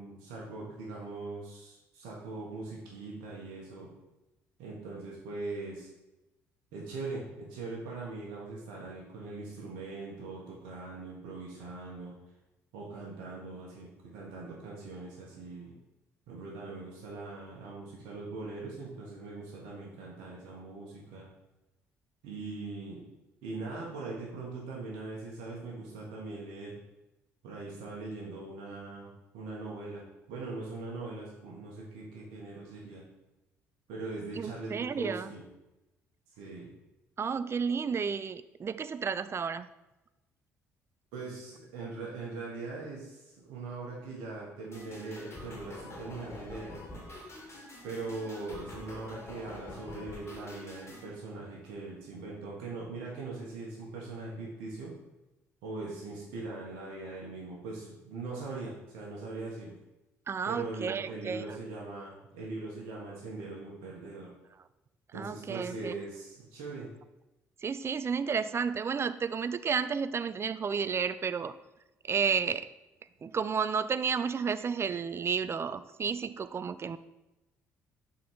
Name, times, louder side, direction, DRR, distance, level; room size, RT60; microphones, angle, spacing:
voice 1, 0.0-3.9 4.6-5.9 6.7-12.1 12.7-15.7 16.3-21.3 22.2-23.0 23.4-26.8 27.4-33.0 33.9-35.4 36.3-36.7 41.1-46.8 47.8-54.9 55.6-59.7 60.5-64.3 65.1-66.9, right 3 dB, 75° right, -3 dB, 1.3 m, -41 dB
voice 2, 34.4-35.3 37.2-39.7 60.3-61.6 65.1-66.0 67.6-71.5 72.0-72.7 73.2-77.0, right 6 dB, 35° right, 14 dB, 0.4 m, -32 dB
sound 1, 44.7-51.1, left 2 dB, 35° left, 2.1 m, -46 dB
5.9 x 4.0 x 4.5 m, 0.99 s
hypercardioid pair, 55°, 8 cm